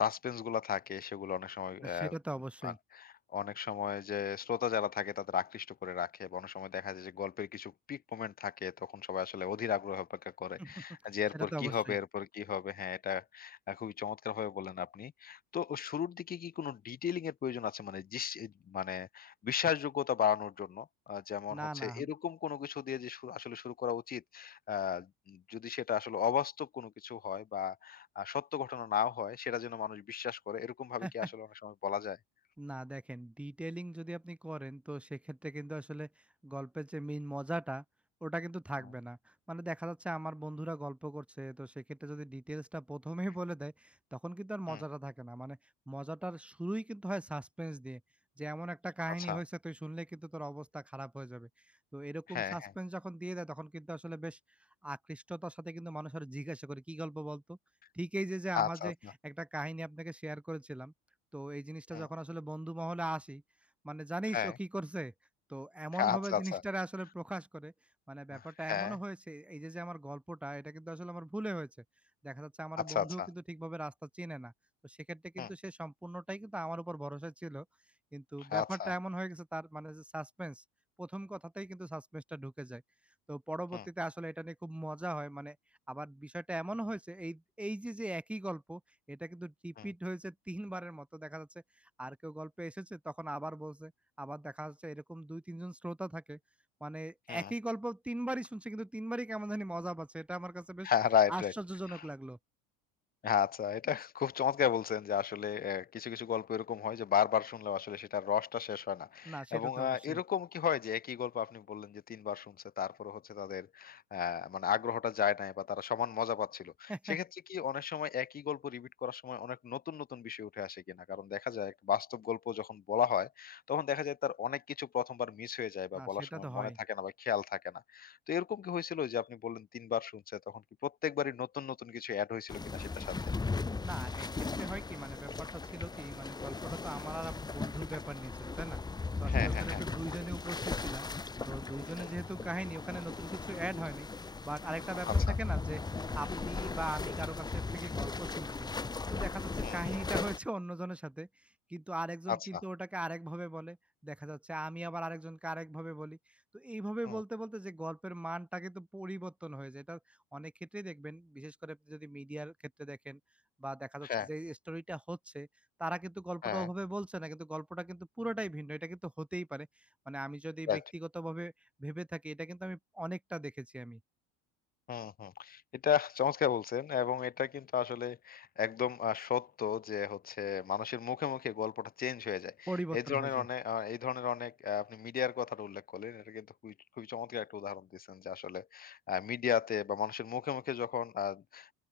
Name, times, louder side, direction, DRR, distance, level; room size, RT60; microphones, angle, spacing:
voice 1, 0.0-2.1 2.6-32.2 44.7-44.8 49.3-49.4 52.3-52.7 58.5-58.9 61.9-62.1 64.3-64.5 66.0-66.6 68.3-68.4 68.7-69.0 72.8-73.3 75.4-75.5 78.5-78.9 83.7-83.8 89.8-89.9 97.3-97.5 100.8-101.5 101.9-102.0 103.2-117.2 117.5-133.1 139.2-139.8 142.0-142.1 145.1-145.3 149.6-149.8 152.3-152.6 157.1-157.2 164.0-164.3 166.4-166.7 170.7-170.8 174.9-191.7, left 8 dB, 30° left, 6.0 m, -35 dB
voice 2, 1.8-2.8 10.6-10.7 11.3-12.0 21.5-22.1 31.0-31.1 32.6-36.1 36.4-37.8 38.2-45.6 45.9-48.0 48.4-54.4 54.8-57.6 57.9-58.9 59.2-60.9 61.3-63.4 63.8-65.1 65.5-67.7 68.1-71.7 72.2-74.5 74.8-77.7 78.1-80.6 81.0-82.8 83.3-85.6 85.9-88.8 89.1-93.9 94.2-96.4 96.8-100.9 101.3-102.4 109.3-110.2 116.9-117.2 125.9-126.8 133.8-138.8 139.2-141.1 141.4-145.8 146.2-148.7 149.1-153.8 154.0-162.5 162.8-163.2 163.6-165.5 165.8-174.0 182.7-183.5, right 1 dB, 5° right, 7.1 m, -40 dB
sound 1, 132.5-150.4, left 4 dB, 15° left, 6.6 m, -37 dB
open air
cardioid pair, 145°, 31 cm